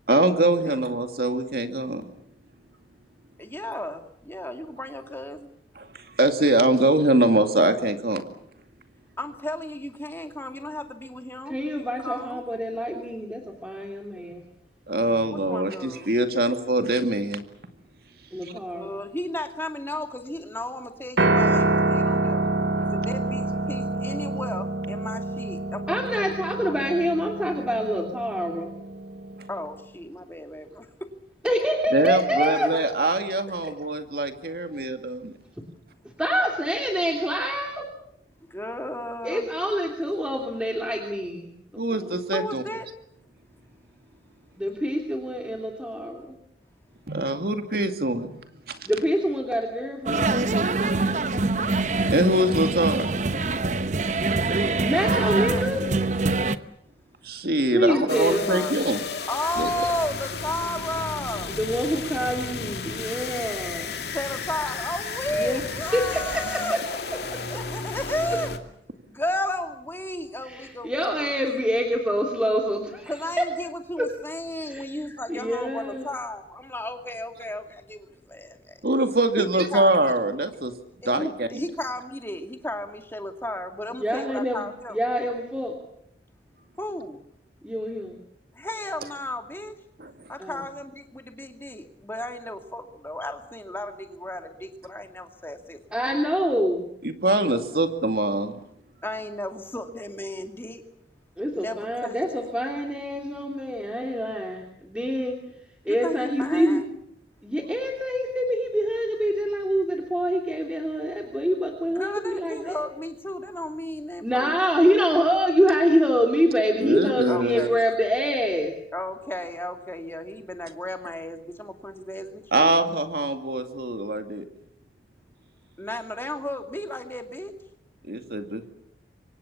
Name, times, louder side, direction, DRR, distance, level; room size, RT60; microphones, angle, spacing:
voice 1, 0.1-2.1 5.8-5.9 6.2-8.2 14.9-17.4 18.5-18.6 31.9-35.3 41.8-42.6 47.1-48.4 48.7-48.8 52.1-53.1 53.3-53.4 57.2-59.0 59.6-59.7 78.8-80.7 81.1-81.5 90.0-90.1 97.0-98.6 116.8-117.7 122.5-124.5 128.0-128.6, right 1 dB, 60° right, 7 dB, 2.3 m, -23 dB
voice 2, 3.4-5.5 9.2-11.6 12.0-12.4 15.3-16.1 18.7-22.4 22.8-26.4 26.6-27.0 29.5-31.1 32.4-32.8 38.4-39.5 42.3-42.9 55.2-55.6 57.9-58.9 59.3-61.6 63.9-66.7 67.5-68.5 69.1-71.6 73.1-78.8 79.4-80.1 81.0-85.0 86.8-87.2 88.5-89.8 90.3-95.8 97.5-97.9 99.0-100.8 101.5-102.2 105.9-106.9 111.9-114.7 117.3-117.7 118.9-122.8 125.8-127.5, left 1 dB, 15° left, 6 dB, 2.3 m, -34 dB
voice 3, 11.5-14.4 18.3-18.9 25.9-28.7 31.4-32.7 35.6-35.7 36.2-37.9 39.2-41.5 41.9-42.2 44.6-46.2 48.9-51.1 54.8-55.8 57.7-58.7 61.5-64.0 65.3-65.6 65.9-66.8 70.4-73.4 74.0-74.1 74.7-74.9 75.3-76.1 84.0-84.7 84.9-85.7 87.6-88.2 90.4-90.6 95.9-96.8 101.4-105.3 105.8-106.8 107.4-112.8 114.2-118.7, equal, 5° right, 1 dB, 3.0 m, -26 dB
Piano, 21.2-29.4, right 2 dB, 80° right, 1.3 m, -26 dB
sound 1, 50.1-56.6, right 3 dB, 40° right, 0.9 m, -24 dB
sound 2, 58.1-68.6, left 4 dB, 65° left, 2.5 m, -33 dB
28.0 x 24.5 x 7.1 m, 0.73 s
head